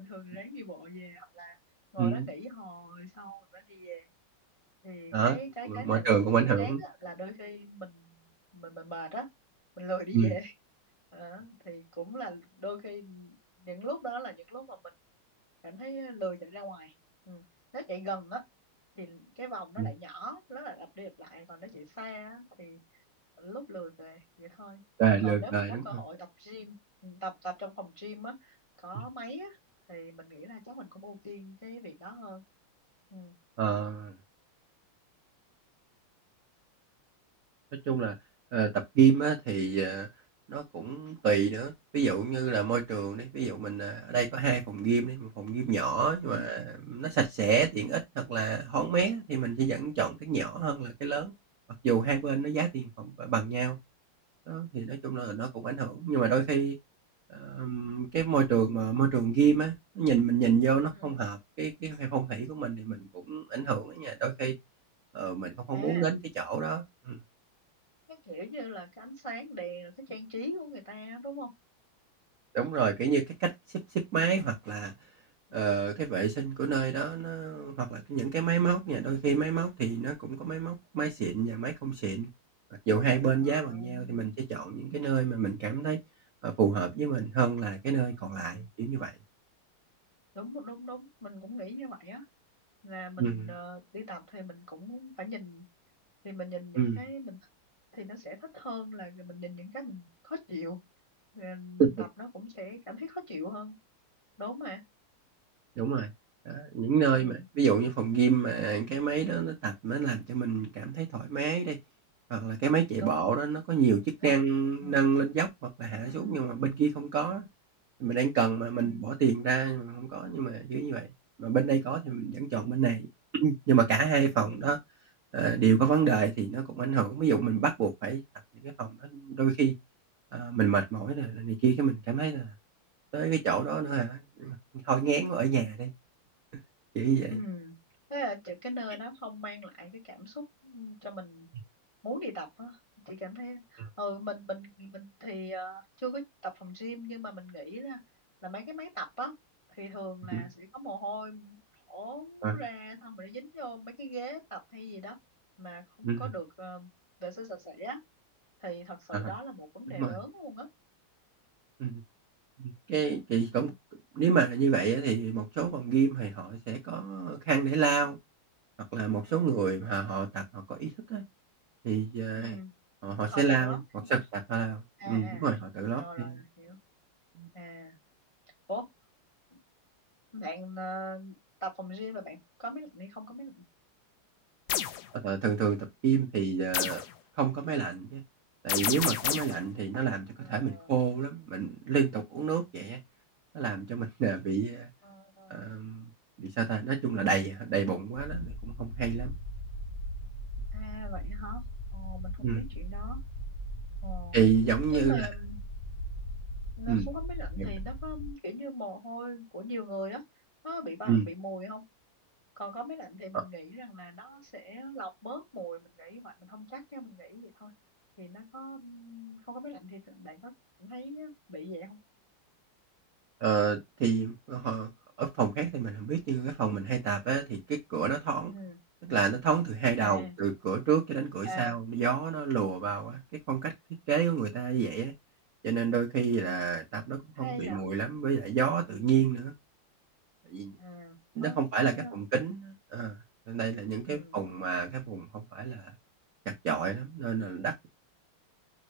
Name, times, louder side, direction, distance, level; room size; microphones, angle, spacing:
voice 1, 0.0-1.6 1.9-4.1 4.8-9.3 9.8-10.5 11.1-14.8 15.6-16.9 17.3-17.4 17.7-18.4 19.0-22.8 23.4-24.8 25.2-26.8 27.0-29.6 29.9-32.4 33.1-33.3 46.3-46.6 61.0-61.2 65.7-66.1 68.1-71.5 75.5-75.7 83.3-84.3 88.4-88.7 90.3-92.2 92.8-95.6 96.2-97.4 97.9-100.8 101.3-103.7 104.4-104.8 107.1-107.4 113.0-113.3 114.2-114.4 114.8-115.1 116.0-116.4 118.7-119.0 124.3-124.7 137.3-137.8 138.1-141.5 142.0-142.8 143.0-148.0 148.4-149.3 149.7-151.6 151.9-155.2 155.6-156.9 157.2-158.0 158.6-160.7 163.4-163.7 169.2-169.9 172.3-172.7 173.2-174.2 175.0-175.6 176.0-176.8 177.5-178.0 178.7-178.9 179.5-179.6 180.3-181.3 181.6-183.6 190.4-190.9 195.0-195.7 200.7-201.6 201.9-203.2 204.0-204.4 204.9-205.6 206.8-210.2 210.6-211.8 212.6-217.7 218.2-220.5 220.8-222.0 228.5-228.8 230.0-230.3 231.4-231.8 236.3-236.6 237.3-237.8 240.8-242.1 244.1-244.4, equal, 30° left, 0.6 m, -41 dB
voice 2, 5.6-6.8 10.1-10.3 19.8-19.9 25.0-26.0 33.6-34.1 37.9-38.2 38.5-40.1 40.5-51.3 51.8-53.8 54.5-56.8 57.3-64.5 65.1-67.2 72.5-74.9 75.5-82.3 82.9-86.0 86.4-89.1 93.2-93.5 96.8-97.0 101.8-102.0 105.8-106.1 106.4-111.8 112.3-117.5 118.0-121.1 121.4-123.1 123.3-124.8 125.3-128.2 128.6-129.7 130.3-132.5 133.1-134.6 134.8-135.9 136.9-137.4 150.3-150.4 152.4-152.6 156.0-156.3 159.1-159.3 159.9-160.2 161.8-162.0 162.6-163.7 164.1-168.2 168.9-171.2 171.8-172.6 173.0-173.8 174.1-176.4 177.4-177.5 185.2-187.0 187.4-188.2 188.6-193.0 193.5-194.9 195.5-196.1 196.4-199.3 202.4-202.6 204.3-205.3 206.9-207.1 207.6-207.7 211.1-211.3 223.4-224.9 225.2-228.5 229.1-233.2 233.5-233.7 234.1-235.1 235.6-239.5 240.5-240.8 241.4-243.2 243.5-245.9 246.5-247.9, right 7 dB, 70° right, 0.8 m, -29 dB
sound 1, 184.7-185.0 186.7-187.1 188.7-189.6, left 10 dB, 85° left, 0.9 m, -29 dB
sound 2, 198.2-208.3, equal, 65° left, 1.4 m, -38 dB
5.5 x 2.6 x 3.1 m
omnidirectional pair, 2.4 m